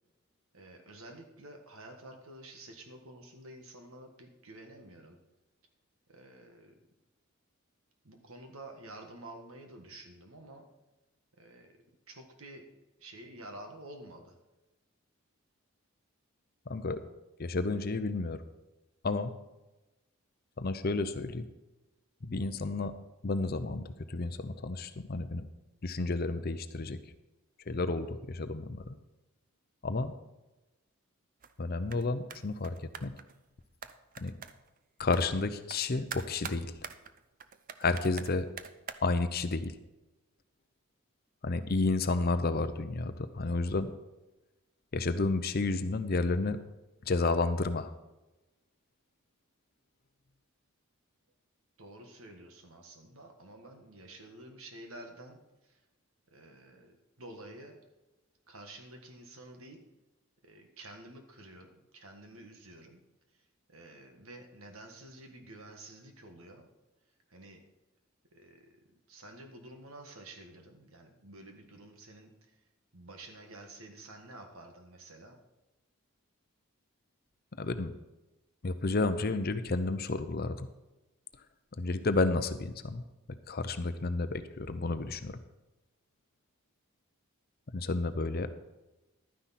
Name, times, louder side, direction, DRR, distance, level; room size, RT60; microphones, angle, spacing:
voice 1, 0.5-5.2 6.1-6.7 8.0-10.7 11.4-11.7 12.1-12.6 13.0-14.4 51.8-55.8 56.3-57.8 58.5-59.8 60.4-63.0 63.3-66.7 67.3-67.6 68.3-68.7 69.1-72.6 72.9-75.4, right 1 dB, 70° right, 4 dB, 1.6 m, -50 dB
voice 2, 16.7-17.0 17.4-18.4 19.0-19.3 20.6-21.5 22.2-22.9 23.2-25.5 25.8-27.0 27.7-28.9 29.8-30.1 31.6-33.1 34.2-34.4 35.0-36.9 37.8-38.5 39.0-39.8 41.4-43.9 44.9-46.6 47.0-47.9 77.5-77.9 78.6-80.7 81.8-83.0 83.5-85.4 87.7-88.5, left 3 dB, 45° left, 11 dB, 0.6 m, -31 dB
sound 1, 31.4-31.6 31.9-32.1 32.3-33.3 33.8-34.8 35.1-35.3 35.7-35.8 36.1-38.9, right 7 dB, 40° right, 0.5 m, -44 dB
11.5 x 9.7 x 4.2 m, 1.0 s
head